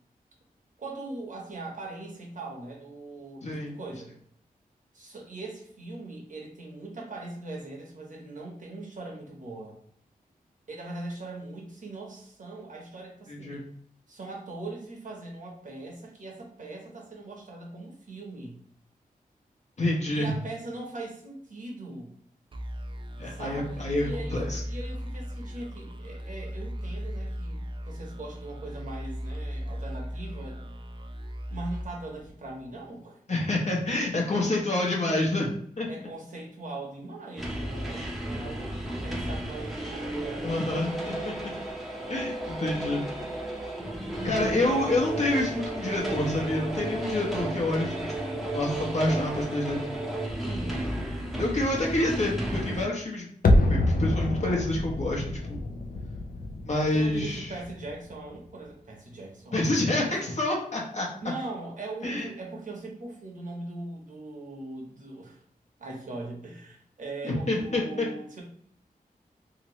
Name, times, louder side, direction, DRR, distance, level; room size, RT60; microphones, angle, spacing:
voice 1, 0.8-4.1 4.9-9.8 10.7-13.6 14.1-18.6 20.1-22.1 23.2-30.6 31.5-33.2 35.9-40.8 44.7-45.1 50.4-51.0 56.9-59.6 60.0-60.4 61.2-65.4 65.8-68.4, right 2 dB, 60° right, -1 dB, 1.1 m, -40 dB
voice 2, 3.4-3.8 13.3-13.6 19.8-20.3 23.2-24.6 33.3-35.5 35.8-35.9 40.4-41.3 42.1-43.0 44.2-48.1 48.5-49.8 51.4-53.3 53.7-55.7 56.7-57.5 59.5-61.1 62.0-62.3 67.2-68.1, left 1 dB, 50° left, -2 dB, 0.9 m, -28 dB
sound 1, 22.5-32.8, equal, 35° right, 0.4 m, -37 dB
sound 2, 37.4-52.9, right 1 dB, ahead, 0.7 m, -33 dB
sound 3, 53.4-58.4 58.6-58.7, left 1 dB, 70° left, 0.5 m, -26 dB
3.0 x 2.8 x 3.0 m, 0.65 s
wide cardioid pair, 75°, 15 cm